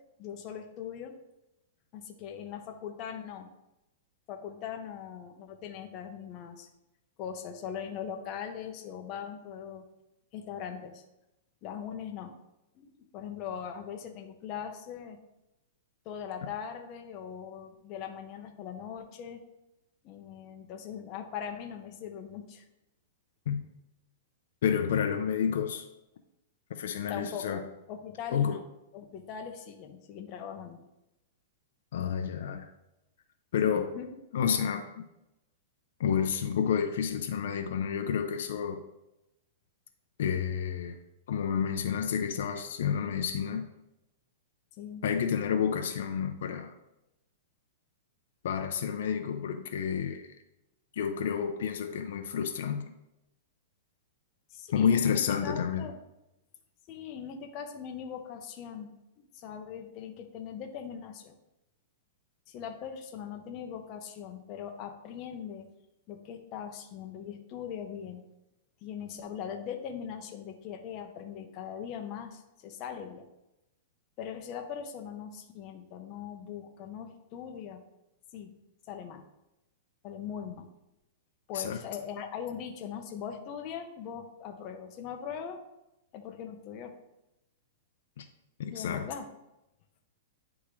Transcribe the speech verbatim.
yo solo estudio, así que en la facultad no. Facultad no, no tiene estas mismas cosas, solo en los locales o bancos o restaurantes. Las unes no. Por ejemplo, a veces tengo clase toda la tarde o de la mañana hasta la noche, entonces para mí no me sirve mucho, Pero para los médicos profesionales, o sea, tampoco. Hospitales no, poco. hospitales siguen, siguen trabajando. Ah, ya. Pero, Ujú. o sea, o es un poco difícil ser médico, ¿no? Yo creo que eso, eh, como me mencionaste que estabas estudiando medicina, hay Sí, que tener vocación, ¿no? para, para ser médico, porque yo creo, pienso que es muy frustrante, o muy sí, en este estresante también. caso, sí, en este caso no hay ni vocación, ¿sabe? Tiene que tener determinación. Si la persona no tiene vocación, pero aprende lo que está haciendo y estudia bien, tiene esa habla de determinación de querer aprender cada día más, se sale bien. Pero si la persona no sienta, no busca, no estudia, sí, sale mal, sale muy mal. Pues Exacto. eh, eh, hay un dicho, ¿no? Si vos estudias, vos apruebas. Si no apruebas, es porque no estudió. Y es Exacto. verdad.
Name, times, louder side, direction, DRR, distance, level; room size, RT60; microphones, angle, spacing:
voice 1, 0.2-1.1 1.9-3.5 4.3-6.7 7.2-9.9 10.3-11.0 11.6-12.3 12.8-15.2 16.0-19.4 20.0-22.6 27.1-28.6 28.9-30.8 33.6-34.2 44.7-45.0 54.5-56.0 56.9-61.4 62.5-65.7 66.1-68.2 68.8-73.3 74.2-77.8 78.3-78.5 78.9-79.2 80.0-80.7 81.5-85.6 86.1-86.9 88.7-89.3, left 8 dB, 35° left, 4 dB, 0.7 m, -40 dB
voice 2, 24.6-25.9 26.8-27.6 28.3-28.6 31.9-32.7 33.5-33.9 34.3-35.0 36.0-38.8 40.2-41.0 41.3-43.7 45.0-46.7 48.4-50.3 51.0-52.9 54.7-55.9 81.5-81.8 88.2-88.3 88.6-89.1, left 7 dB, 70° left, 5 dB, 0.6 m, -30 dB
9.8 x 3.6 x 3.1 m, 0.92 s
hypercardioid pair, 155°, 0 cm